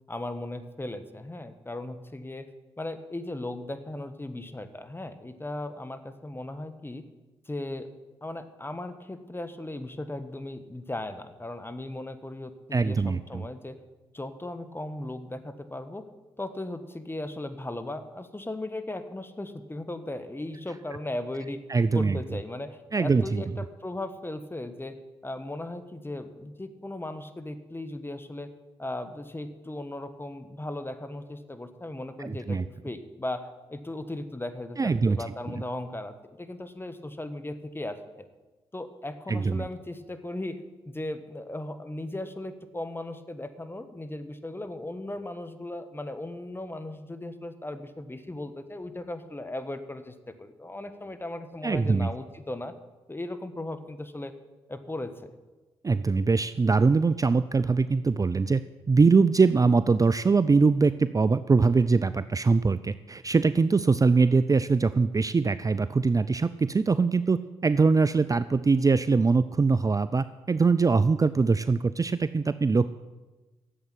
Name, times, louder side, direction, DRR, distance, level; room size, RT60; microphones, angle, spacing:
voice 1, 0.1-2.4 2.8-7.0 7.5-7.9 8.2-13.8 14.1-16.0 16.4-21.6 21.9-25.0 25.2-28.5 28.8-32.6 32.8-38.3 38.7-40.6 40.8-52.7 53.1-54.3 54.7-55.3, left 1 dB, 20° left, 9 dB, 1.5 m, -37 dB
voice 2, 12.7-13.4 21.7-22.2 22.9-23.4 32.2-32.6 34.8-35.2 39.3-39.6 51.6-52.1 55.8-58.6 58.9-72.9, right 4 dB, 30° right, 14 dB, 0.5 m, -22 dB
11.0 x 7.9 x 9.6 m, 1.2 s
hypercardioid pair, 40°, 12 cm